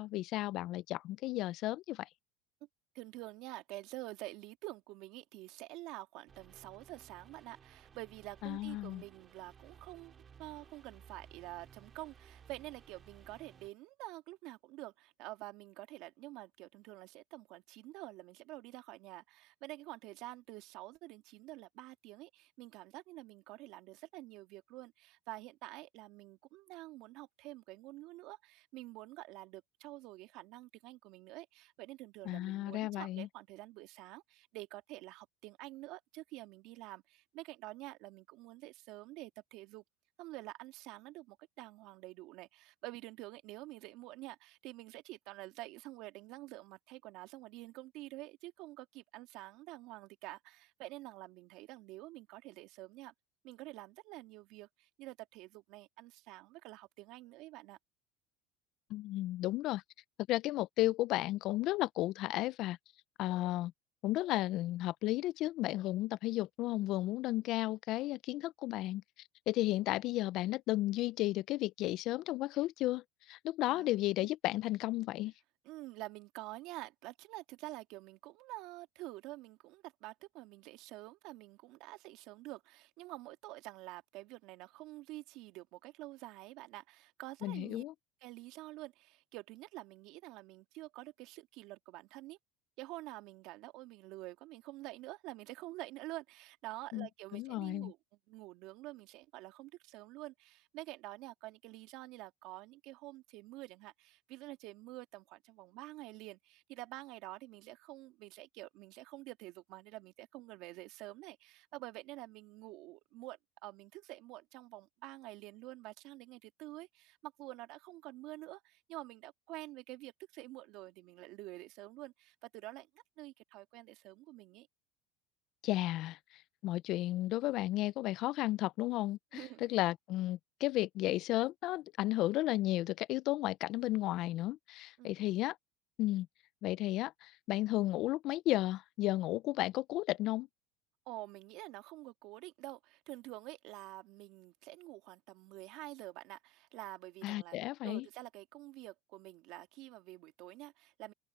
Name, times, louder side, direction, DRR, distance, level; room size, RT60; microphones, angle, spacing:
voice 1, 0.0-2.1 8.4-9.0 32.3-33.3 58.9-59.8 60.3-62.8 63.2-63.7 64.0-69.0 69.5-75.3 87.4-87.9 96.9-97.9 125.6-126.2 126.6-135.6 136.0-136.3 136.6-140.5 147.2-148.0, left 16 dB, 55° left, 0.6 m, -33 dB
voice 2, 2.9-10.1 10.4-39.8 40.2-53.1 53.4-57.8 73.7-73.9 74.2-74.3 75.6-87.8 88.2-92.4 92.8-98.0 98.3-122.9 123.2-124.7 129.3-129.6 135.0-135.1 141.1-147.6 147.8-151.1, right 19 dB, 65° right, 2.2 m, -48 dB
sound 1, 6.3-13.7, right 7 dB, 35° right, 3.0 m, -59 dB
open air
supercardioid pair, 105°, 0 cm